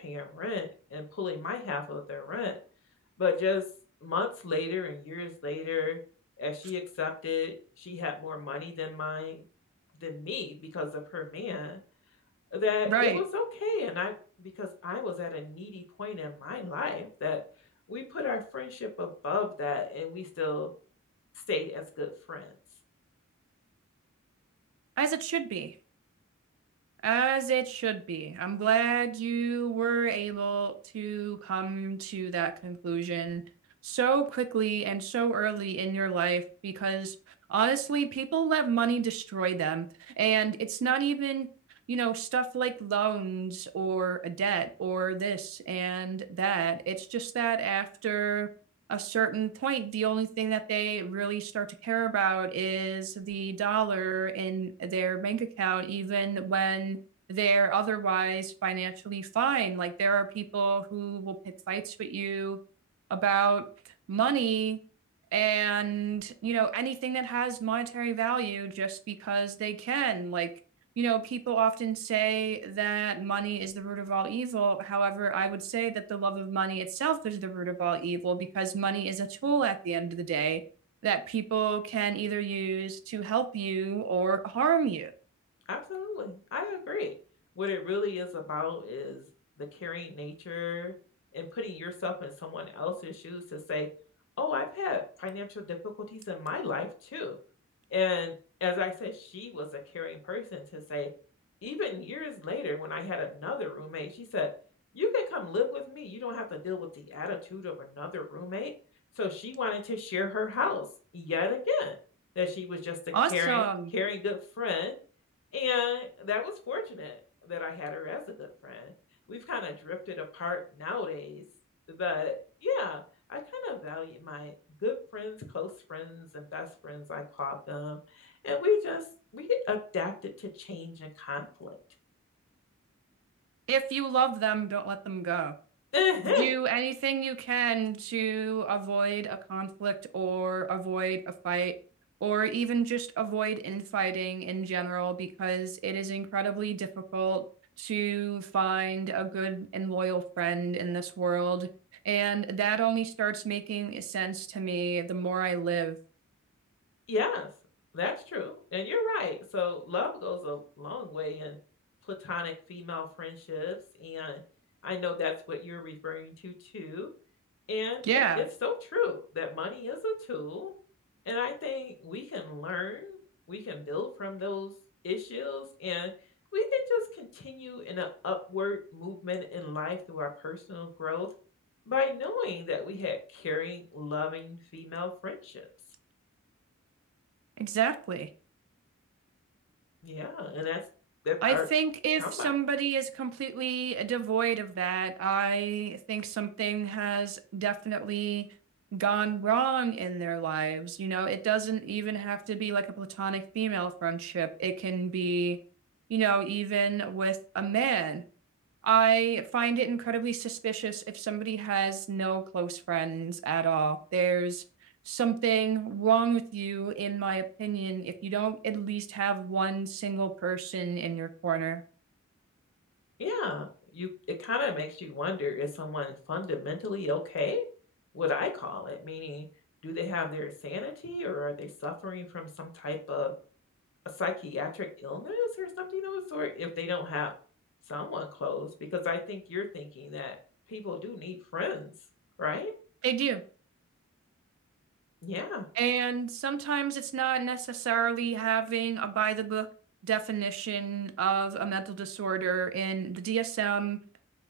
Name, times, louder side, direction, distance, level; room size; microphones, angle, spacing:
voice 1, 0.0-2.6 3.2-3.6 4.0-6.0 6.4-9.4 10.0-11.8 12.5-17.4 17.9-20.7 21.5-22.5 85.7-87.2 87.6-89.3 89.6-90.9 91.3-93.9 94.4-95.8 96.1-97.4 97.9-101.1 101.6-104.5 104.9-108.7 109.2-110.9 111.1-112.0 112.4-113.0 113.3-113.7 113.9-114.9 115.5-118.9 119.3-121.4 121.9-123.0 123.3-124.5 124.8-129.0 129.3-130.1 130.4-131.8 135.9-136.5 157.1-157.5 157.9-161.6 162.1-164.4 164.8-167.1 167.7-170.7 171.3-173.2 173.5-174.7 175.0-176.1 176.5-181.3 181.9-185.7 190.0-190.8 191.2-191.7 192.2-192.5 223.2-227.7 228.1-229.5 229.8-233.3 234.2-237.3 237.9-240.4 240.7-241.9 242.4-242.7 245.2-245.7, left 4 dB, 65° left, 0.5 m, -33 dB
voice 2, 12.9-13.2 25.0-25.7 27.0-33.4 33.8-37.1 37.5-41.5 41.9-48.5 48.9-57.0 57.3-61.4 61.7-62.6 63.1-63.6 64.1-64.8 65.3-70.5 71.0-80.6 81.0-85.1 113.1-113.9 133.7-135.5 136.4-141.7 142.2-147.4 147.8-151.7 152.0-156.0 168.0-168.4 187.6-188.3 191.4-198.5 198.9-205.6 206.1-208.2 208.8-214.6 215.1-221.8 243.0-243.4 245.8-249.7 250.0-254.0, right 7 dB, 70° right, 0.3 m, -29 dB
2.3 x 2.1 x 3.0 m
head